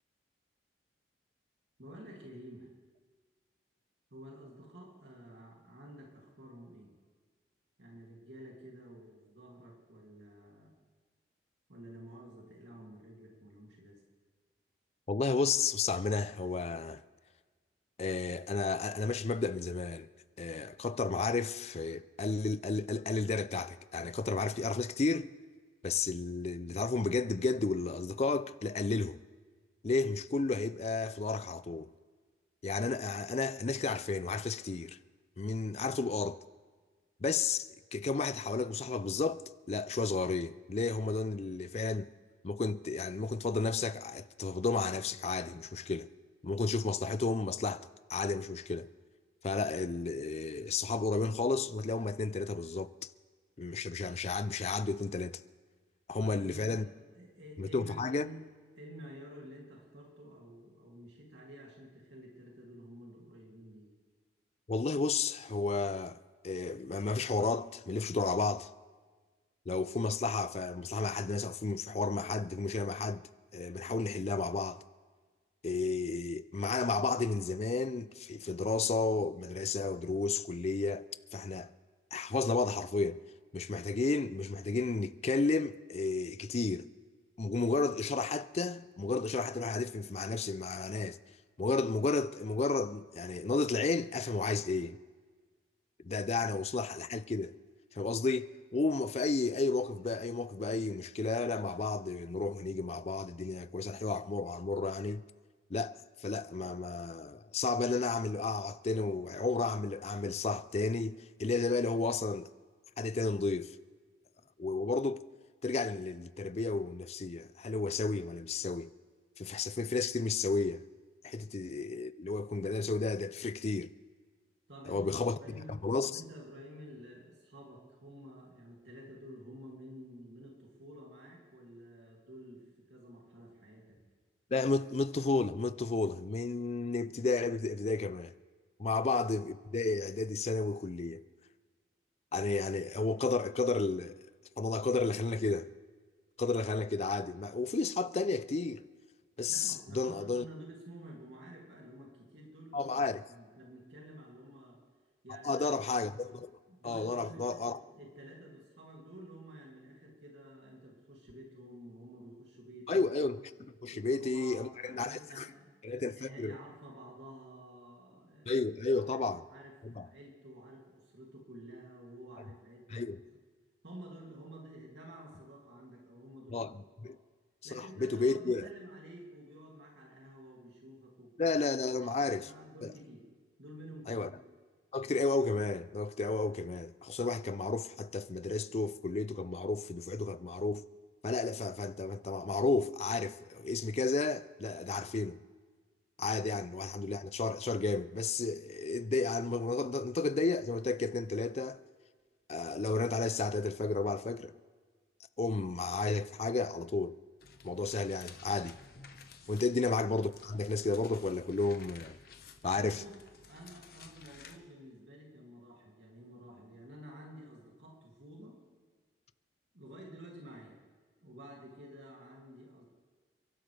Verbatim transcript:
بقولك يا هيما، هو الأصدقاء آه، عندك أخبارهم إيه؟ يعني رجالة كده وفي ظهرك، ولا ولا لا مؤاخذة تقلعهم من رجلك وملهمش لازمة؟ والله بص بص يا عمنا. هو آه، انا انا ماشي المبدأ من زمان. آه، كتر معارف، آه، قلل قلل قلل قلل الدايره بتاعتك. يعني كتر معارف كتير، اعرف ناس كتير، بس اللي اللي تعرفهم بجد بجد واللي اصدقائك لا قللهم. ليه؟ مش كله هيبقى في دارك على طول. يعني انا انا الناس كتير عارفين، وعارف ناس كتير من عارف طول الارض. بس ك- كم واحد حواليك وصاحبك بالظبط؟ لا، شويه صغيرين. ليه؟ هم دول اللي فعلا ممكن ت- يعني ممكن تفضل نفسك، تفضلهم على نفسك عادي، مش مشكله. ممكن تشوف مصلحتهم مصلحتك عادي، مش مشكله. فلا ال- الصحاب قريبين خالص، وتلاقيهم اتنين تلاته بالظبط. مش مش مش هيعد مش هيعدوا اتنين تلاته. هم اللي طيب، فعلا آه، إيه إيه عملتهم في ال- حاجه. إيه إيه المعيار اللي أنت اخترته أو أو مشيت عليه عشان تخلي التلاتة دول هم اللي قريبين ليك؟ والله بص، هو آه، ما ما فيش حوارات، ما نلفش دور على بعض. لو في مصلحة فمصلحة مع حد مثلا، أو في في حوار مع حد، في مشكلة مع حد، آه، بنحاول نحلها مع بعض. آه، معانا مع بعض من زمان، في في دراسة مدرسة ودروس كلية، فاحنا حفظنا بعض حرفيا. مش محتاجين مش محتاجين نتكلم آه، كتير. مجرد إشارة حتى مجرد إشارة حتى الواحد قاعد في- مع نفسي مع ناس. مجرد مجرد مجرد يعني نظرة العين أفهم هو عايز إيه. ده ده يعني وصلنا لحال كده. فاهم قصدي؟ وفي اي اي موقف بقى اي موقف بقى اي مشكله، لا مع بعض نروح ونيجي مع بعض، الدنيا كويسه، الحلوه على المر على المر يعني. لا فلا ما ما صعب ان انا اعمل اقعد تاني وعمر اعمل اعمل صاحب تاني، اللي ده بقى اللي هو اصلا حد تاني نضيف. وبرضه ترجع لل- للتربيه والنفسيه، هل هو سوي ولا مش سوي؟ في في حسافين، في ناس كتير مش سويه. حته اللي هو يكون بني ادم سوي، ده ده بيفرق كتير. طب هو انت يا بيخبط كده حاجة ابراهيم طب انت خلاص. يا ابراهيم ال- اصحابك هم، يعني التلاتة دول هم من من الطفولة معاك، ولا دول في كذا مرحلة في حياتك؟ لا، من من الطفولة من الطفولة من ابتدائي، قبل ابتدائي كمان، مع بعض في ابتدائي إعدادي ثانوي كلية. يعني يعني هو قدر قدر ال- سبحان الله، قدر اللي خلانا كده. قدر اللي خلانا كده عادي. مع- وفي أصحاب تانية كتير، لا، ما بس احنا دول قلنا دول قلنا دول اسمهم هيبقوا معارف بقى، اللي هم الكتير دول اه دول معارف. احنا احنا بنتكلم على اللي هم، يعني اه ده اقرب حاجة. اه ده دول اقرب دول ده الت- اقرب. الت- التلاتة دول اصحابك، دول اللي هم يعني من الاخر كده انت بتخش بيتهم وهم بيخشوا ايوه بيتك، ايوه، بخش بيتي ممكن بتشوفوا ارن على أه- ثلاثة أه- اهالي الفجر. عارفة بعضها، ايوه ايوه عارف طبعا. عارف طبعا. عيلته وعارف اسرته كلها وهو عارف عيلتك. ايوه. هم دول هم ده ده معنى الصداقة عندك، او هم دول اه الاصدقاء. صح، لكن ده بيته بيقعد بيتي. يسلم عليك وبيقعد معاك على القهوة وبيشوفك لا وبتاع، لا لا، انا عارف. لا دول كتير، دول منهم ايوه. كتير. اه كتير قوي قوي كمان، اه كتير قوي قوي كمان، خصوصا واحد كان معروف حتى في مدرسته، في كليته كان معروف، في دفعته كان معروف. فلا لا ف- فانت فانت معروف، عارف اسم كذا، لا ده عارفينه عادي. يعني واحد الحمد لله احنا شهر شهر جامد. بس الضيق على النطاق الضيق زي ما قلت لك كده اتنين تلاته. آه، لو رنت عليا الساعه تلاته الفجر اربعه الفجر، قوم عايزك في حاجه على طول. الموضوع سهل يعني عادي. وانت إيه الدنيا معاك برضو؟ عندك ناس كده برضو ولا كلهم آه، عارف؟ انا انا انا الموضوع بالنسبه لي كان مراحل. يعني ايه مراحل؟ يعني انا عندي اصدقاء طفوله لغايه دلوقتي معايا، وبعد كده عندي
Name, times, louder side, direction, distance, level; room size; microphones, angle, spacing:
voice 1, 1.8-2.7 4.1-6.9 7.8-10.8 11.7-14.0 56.2-58.4 58.7-63.9 124.7-134.0 138.9-139.0 149.5-154.8 155.2-155.7 156.7-163.0 163.9-165.7 166.0-168.6 168.9-169.2 169.5-169.7 170.0-173.2 173.8-176.7 177.0-177.2 177.6-181.5 182.0-183.3 183.6-184.4 209.4-209.7 212.7-213.2 213.5-218.6 219.7-220.8 221.2-222.9, equal, 75° right, 2.5 m, -51 dB
voice 2, 15.1-17.0 18.0-20.1 20.4-25.3 25.8-29.2 29.8-31.9 32.6-35.0 35.4-36.4 37.2-42.1 42.4-46.1 46.4-48.9 49.4-52.9 53.6-55.4 56.1-56.8 57.6-58.3 64.7-66.2 66.4-68.7 69.7-73.2 73.5-74.8 75.6-81.1 81.3-81.7 82.1-83.2 83.5-86.9 87.4-91.2 91.6-95.0 96.0-97.5 97.9-105.2 105.7-112.5 113.0-113.7 114.6-115.2 115.6-118.9 119.4-120.8 121.2-123.9 124.9-126.2 134.5-138.3 138.8-141.2 142.3-144.2 144.6-145.7 146.4-148.8 149.4-150.4 152.7-153.2 155.4-156.5 156.8-157.8 162.9-165.5 165.8-166.6 168.5-169.4 169.8-170.1 172.9-173.2 176.5-176.7 177.0-177.2 177.7-178.7 181.4-182.5 184.1-184.3 184.9-190.9 191.2-195.4 196.2-201.8 202.5-204.5 205.4-207.2 207.6-208.8 209.5-212.2 212.6-213.0, left 4 dB, 35° left, 0.4 m, -32 dB
sound 1, 207.4-214.6, left 6 dB, 55° left, 0.9 m, -55 dB
29.5 x 12.0 x 3.3 m
head